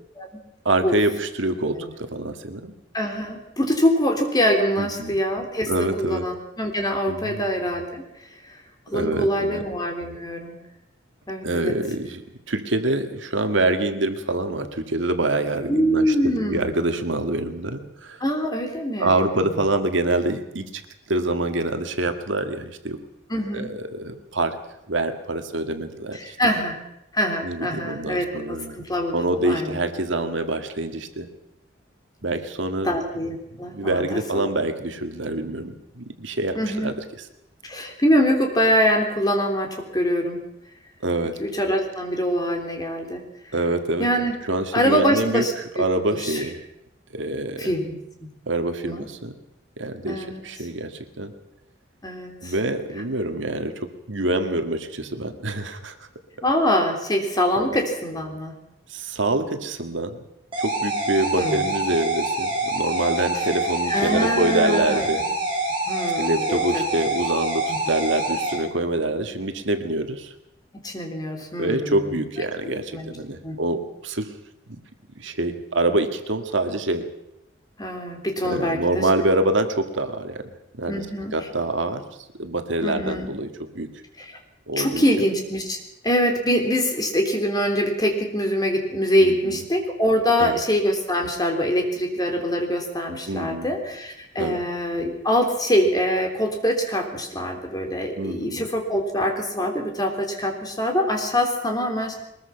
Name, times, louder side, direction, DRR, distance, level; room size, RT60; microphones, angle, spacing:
voice 1, 0.7-2.7 4.8-5.1 5.7-6.3 7.1-7.4 8.9-9.6 11.4-12.2 12.5-18.2 19.0-20.8 21.1-23.0 23.5-24.6 24.9-26.4 27.4-28.8 29.1-31.3 32.2-32.9 33.7-37.0 41.0-41.4 43.5-44.1 44.5-45.4 45.8-46.6 47.1-47.7 48.5-49.3 49.8-51.3 52.4-56.0 57.5-57.8 58.9-60.2 60.6-65.2 66.2-70.3 71.6-74.3 74.7-74.8 75.2-77.1 78.4-80.5 80.8-81.0 81.3-82.0 82.4-83.9 84.7-85.0 89.2-89.6 90.4-90.6 93.3-93.7 94.4-94.6 98.2-98.6, right 2 dB, 75° right, 7 dB, 1.9 m, -25 dB
voice 2, 2.9-5.7 6.0-8.6 8.9-10.5 11.3-11.7 15.7-16.7 18.2-19.6 23.3-23.7 26.1-26.8 27.1-29.8 32.8-34.5 36.6-36.9 37.6-40.4 41.4-43.2 44.0-44.3 44.7-45.5 46.1-46.4 47.6-48.3 48.8-49.1 50.1-50.7 52.0-52.5 56.4-58.5 61.4-61.6 63.9-65.1 65.9-66.8 67.7-67.8 70.8-72.1 72.6-73.2 73.4-73.6 77.8-79.3 80.9-81.3 82.8-83.3 84.2-84.3 84.8-85.8 86.0-102.1, equal, 20° left, 3 dB, 3.5 m, -24 dB
sound 1, 60.5-68.5, right 2 dB, 25° right, 6.9 m, -26 dB
22.5 x 21.0 x 5.9 m, 0.86 s
head